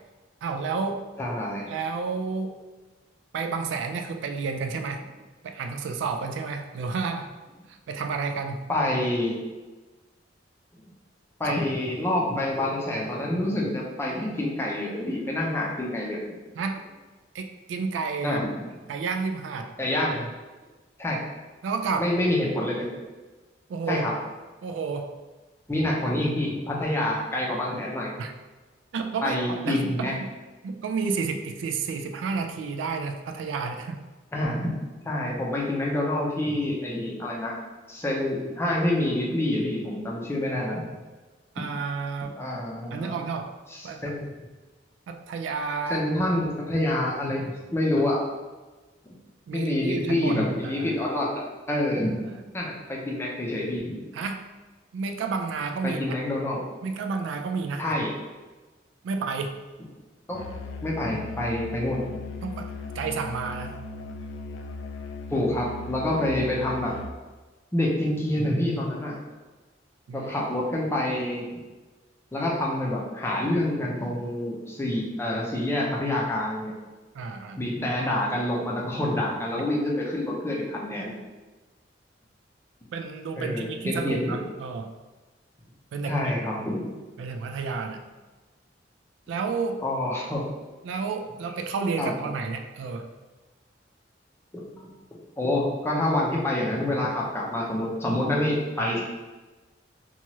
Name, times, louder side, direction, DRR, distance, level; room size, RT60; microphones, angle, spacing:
voice 1, 0.4-1.0 1.7-2.6 3.3-5.0 5.4-7.3 7.7-8.6 11.4-11.6 16.6-16.8 17.3-18.4 18.9-19.7 20.0-20.3 21.6-22.1 23.7-24.1 24.6-25.1 28.2-28.3 28.9-30.3 30.6-34.0 41.6-42.3 42.9-43.5 43.8-44.1 45.1-46.0 48.0-48.1 49.5-50.9 52.3-52.4 54.1-54.4 54.9-56.2 56.8-57.8 59.0-59.6 62.4-63.8 70.1-70.3 77.1-77.6 82.9-84.9 85.9-86.3 86.6-86.7 87.2-88.0 89.3-89.8 90.8-93.1 98.8-98.9, right 4 dB, 85° right, 6 dB, 0.3 m, -31 dB
voice 2, 1.2-1.7 8.7-9.4 11.4-16.2 18.2-18.5 19.8-20.2 21.0-21.2 22.0-22.9 23.9-24.1 25.7-28.1 29.2-30.1 34.3-34.7 35.1-37.6 37.9-40.8 42.3-43.1 43.7-44.4 45.9-48.2 49.0-49.1 49.5-54.0 55.8-56.6 57.8-58.1 60.3-60.4 60.8-62.2 65.3-67.0 67.7-69.2 70.1-71.5 72.3-76.7 77.6-81.1 83.4-84.4 86.0-86.8 89.8-90.4 92.0-92.1 94.5-94.6 95.4-99.1, left 1 dB, 15° left, -3 dB, 0.5 m, -27 dB
Musical instrument, 60.3-67.2, left 4 dB, 80° left, 0.3 m, -38 dB
2.8 x 2.3 x 2.9 m, 1.2 s
head